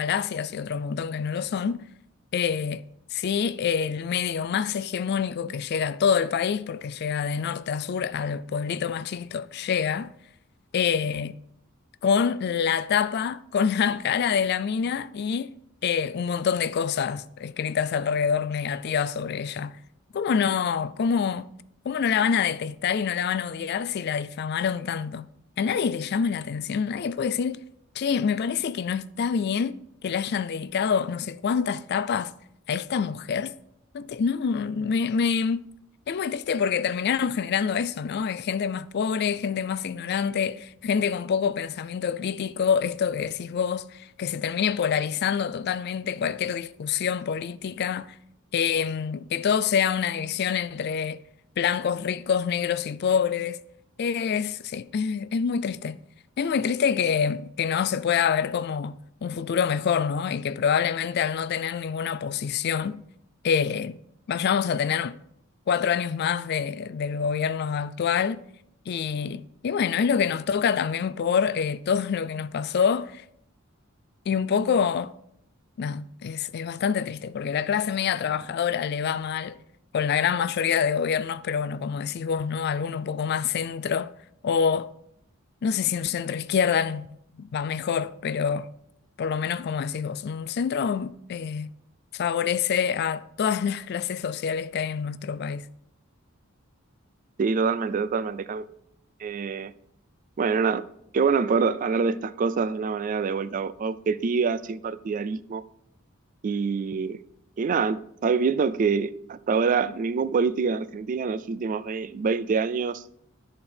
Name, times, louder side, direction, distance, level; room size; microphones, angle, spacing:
voice 1, 0.0-1.8 2.3-2.8 3.1-10.1 10.7-11.3 12.0-15.6 15.8-19.8 20.1-21.5 21.9-25.3 25.6-27.6 28.0-32.3 32.7-33.6 33.9-35.7 36.1-48.2 48.5-51.2 51.6-53.6 54.0-56.0 56.4-63.0 63.4-64.0 64.3-65.2 65.7-68.4 68.9-73.2 74.3-75.1 75.8-79.6 79.9-84.1 84.4-84.9 85.6-87.1 87.4-88.7 89.2-91.7 92.1-95.7, left 7 dB, 50° left, 0.3 m, -26 dB
voice 2, 97.4-98.7 99.2-99.7 100.4-100.9 101.1-105.6 106.4-107.2 107.6-113.0, right 5 dB, 40° right, 0.3 m, -25 dB
13.0 x 4.3 x 3.4 m
head